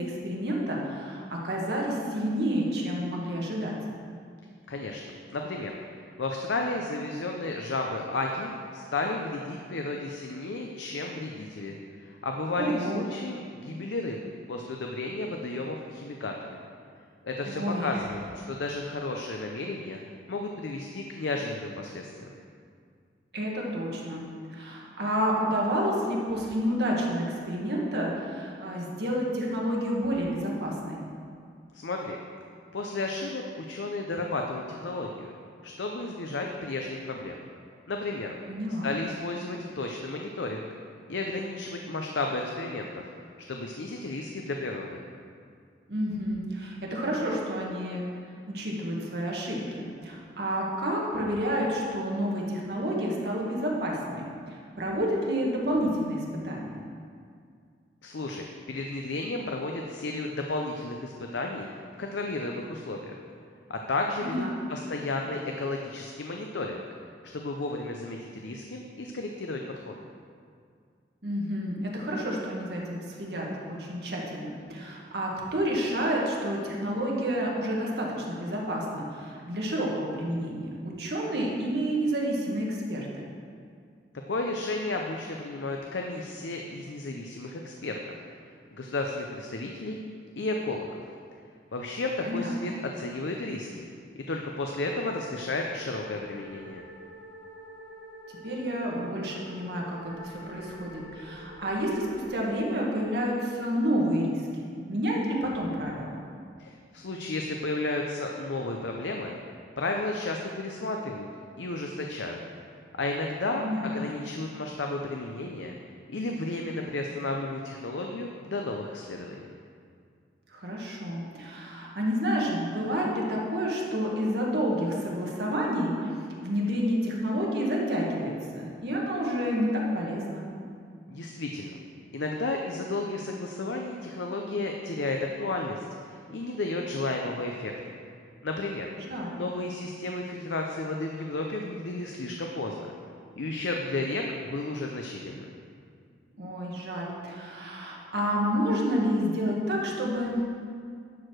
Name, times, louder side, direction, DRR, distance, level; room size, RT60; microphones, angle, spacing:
voice 1, 0.0-3.8 12.6-13.0 17.4-17.9 23.3-31.0 38.5-38.9 45.9-48.0 48.5-56.7 64.2-64.5 71.2-83.1 92.2-92.5 98.3-104.4 104.9-106.1 113.6-114.1 120.5-126.1 126.4-130.5 139.0-139.3 146.4-150.4, equal, 65° right, -2 dB, 1.7 m, -29 dB
voice 2, 4.7-5.0 5.3-5.7 6.2-14.2 14.5-16.6 17.2-18.2 18.5-20.0 20.3-22.4 31.7-32.2 32.7-35.3 35.6-37.4 37.9-38.4 38.8-40.7 41.1-43.1 43.5-45.0 58.0-63.2 63.7-66.8 67.3-69.6 69.9-70.0 84.3-88.0 88.7-90.0 90.4-91.0 91.7-93.8 94.3-96.8 106.6-109.4 109.8-111.3 111.6-112.4 113.0-115.7 116.1-119.5 131.1-131.8 132.1-137.7 138.4-138.9 139.4-142.9 143.4-145.5, left 2 dB, 85° left, 2 dB, 0.6 m, -33 dB
sound 1, 94.6-102.3, equal, 30° left, 2.0 m, -47 dB
11.0 x 4.7 x 6.2 m, 2.2 s
head